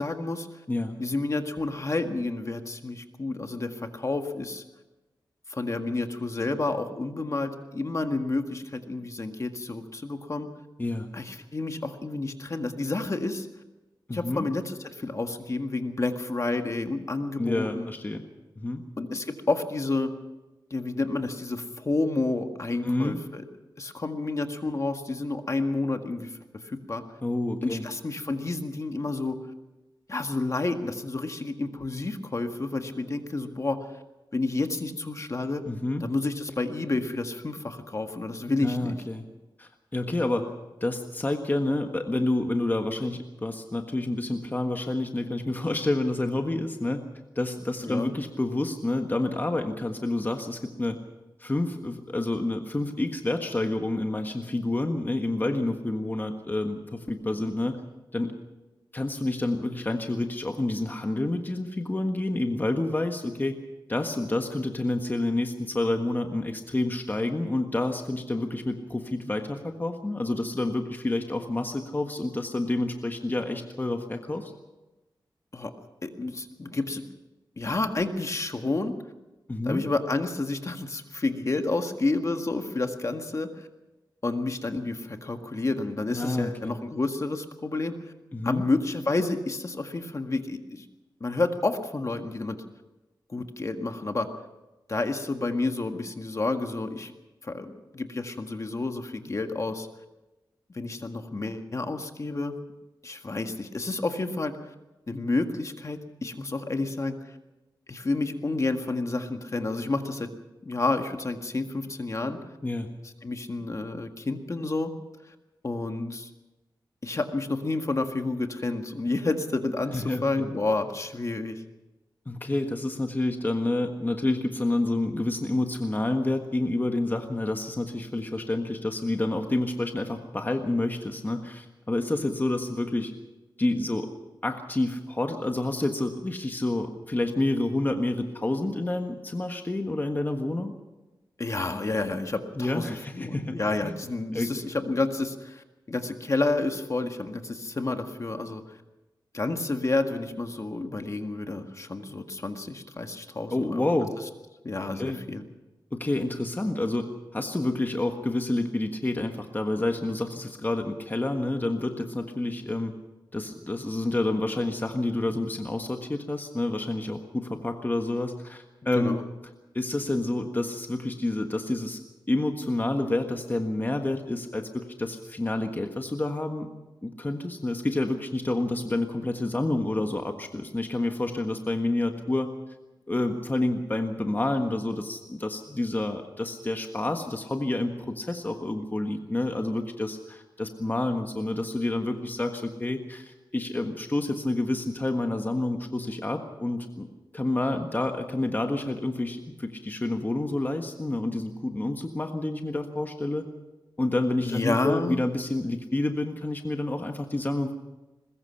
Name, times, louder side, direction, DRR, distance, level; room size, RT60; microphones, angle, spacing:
voice 1, 0.0-0.6 1.0-4.6 5.5-10.5 11.1-13.5 14.1-17.9 19.0-20.1 20.7-23.4 23.8-27.0 27.6-29.4 30.1-33.8 34.3-35.6 36.0-39.0 47.8-48.1 75.5-75.7 76.0-77.0 77.6-78.9 79.6-83.7 84.2-88.1 88.4-90.9 91.2-92.6 93.3-94.3 94.9-97.1 97.4-99.9 100.7-102.5 103.0-104.5 105.1-107.4 107.9-110.3 110.6-112.4 113.2-114.9 115.2-115.3 115.6-116.3 117.0-121.6 141.4-148.8 149.3-154.0 154.6-155.4 169.0-169.2 204.4-205.2, left 3 dB, 40° left, 6 dB, 1.8 m, -30 dB
voice 2, 14.1-14.5 17.4-18.2 18.6-18.8 22.8-23.2 27.2-27.8 35.7-36.0 38.6-39.2 39.6-40.5 40.8-47.0 47.3-51.0 51.4-57.8 58.1-58.3 58.9-63.5 63.9-74.5 79.5-79.8 86.1-86.8 88.3-88.6 112.6-112.9 119.9-120.2 122.2-133.1 133.6-134.1 134.4-140.7 142.6-143.6 143.8-143.9 144.3-144.5 153.5-154.1 154.9-155.2 155.9-157.1 157.3-162.9 163.3-169.2 169.7-172.0 172.3-176.7 177.0-182.5 183.1-197.1 197.3-203.4 204.0-207.7, left 2 dB, 25° left, 4 dB, 1.5 m, -28 dB
21.5 x 21.0 x 5.8 m, 1.1 s
wide cardioid pair, 90°, 8 cm